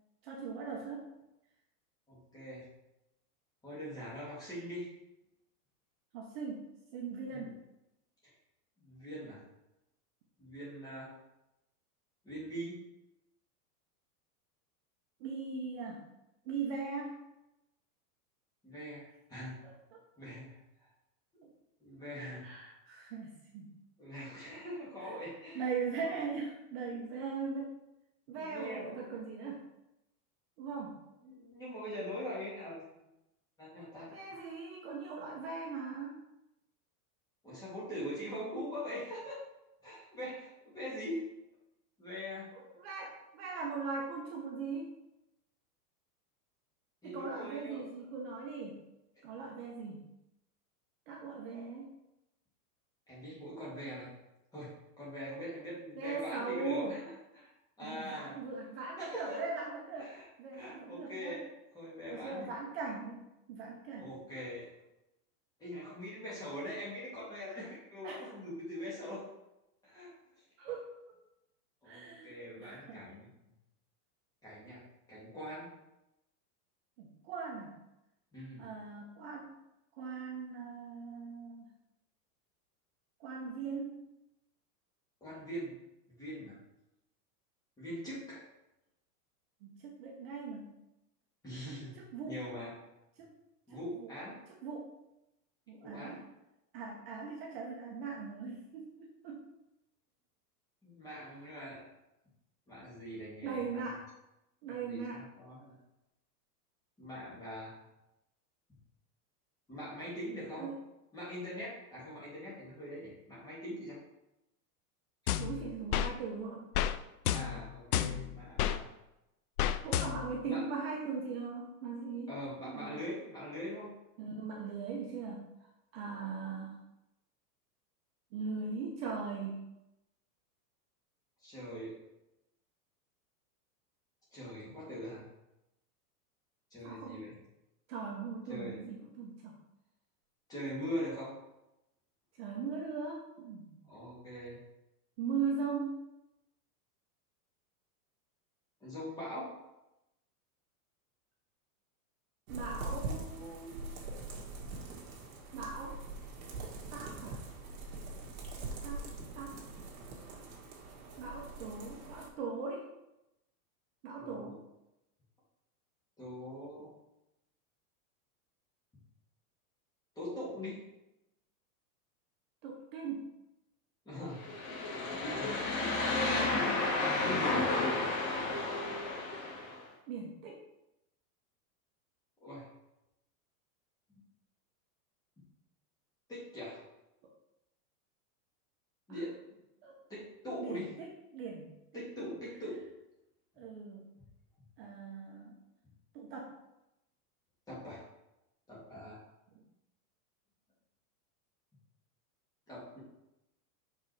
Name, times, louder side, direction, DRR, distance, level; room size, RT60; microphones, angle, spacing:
voice 1, 0.2-1.1 6.1-7.6 15.2-16.1 16.4-17.2 19.6-20.0 21.4-21.5 22.4-23.7 25.0-25.1 25.5-27.8 28.3-29.7 30.6-31.0 34.1-36.2 42.5-45.0 47.0-48.8 49.2-50.0 51.1-52.0 56.0-57.0 57.8-61.4 62.1-63.2 63.5-64.1 68.0-68.3 70.6-70.9 71.8-73.0 77.0-77.7 78.6-79.6 80.0-81.7 83.2-84.0 89.6-90.8 91.9-92.4 93.2-93.3 93.7-94.1 94.6-94.9 95.7-96.2 96.7-99.5 101.2-101.3 103.4-104.1 104.6-105.3 110.5-110.8 115.4-116.7 119.8-122.3 122.6-123.0 124.2-125.5 125.9-126.8 128.3-129.7 136.8-137.2 137.9-139.6 142.4-143.8 145.2-146.1 152.5-153.9 155.5-156.0 156.9-157.4 158.8-159.0 159.3-159.9 161.2-162.9 164.0-164.6 172.6-173.3 180.1-180.6 189.1-189.2 189.8-189.9 190.6-192.3 193.6-194.1 194.8-195.6 196.1-196.6 199.5-199.6, right 5 dB, 40° right, -1 dB, 1.0 m, -40 dB
voice 2, 2.1-2.7 3.6-4.9 7.3-7.5 8.2-8.3 8.8-9.4 10.4-11.1 12.2-12.8 18.6-19.0 19.3-19.6 20.2-20.6 21.8-22.7 24.0-25.6 26.1-26.3 28.3-29.1 31.2-33.1 33.6-34.1 37.4-39.4 39.8-41.3 42.0-42.5 47.0-47.8 53.1-54.1 54.5-57.0 57.3-58.4 59.0-59.4 60.0-60.3 60.5-62.5 63.9-64.7 65.6-69.3 69.8-70.1 71.8-73.3 74.4-74.8 75.1-75.7 78.3-78.8 85.2-85.8 86.1-86.6 87.8-88.4 91.4-92.0 92.2-92.7 93.7-94.4 95.8-96.2 100.8-101.9 102.7-103.8 104.7-105.8 107.0-107.8 109.7-110.7 111.1-114.0 115.2-115.4 117.3-118.9 120.5-120.6 122.3-123.9 131.4-132.0 134.3-135.2 136.7-137.4 138.5-138.8 140.5-141.3 143.9-144.6 148.8-149.6 164.2-164.5 166.2-166.9 170.2-170.9 174.1-174.4 175.2-175.6 177.2-177.7 182.4-182.7 186.3-186.8 189.1-189.4 190.1-190.9 191.9-192.9 197.7-198.0 198.7-199.2 202.7-203.0, equal, 10° left, -8 dB, 2.4 m, -42 dB
sound 1, 115.3-116.1 116.7-117.0 117.3-118.8 119.6-120.4, left 11 dB, 70° left, 0.6 m, -31 dB
sound 2, 152.5-162.3, right 2 dB, 65° right, 2.0 m, -43 dB
sound 3, 174.3-179.8, left 2 dB, 25° left, 1.2 m, -32 dB
5.7 x 5.5 x 4.8 m, 0.91 s
supercardioid pair, 170°, 47 cm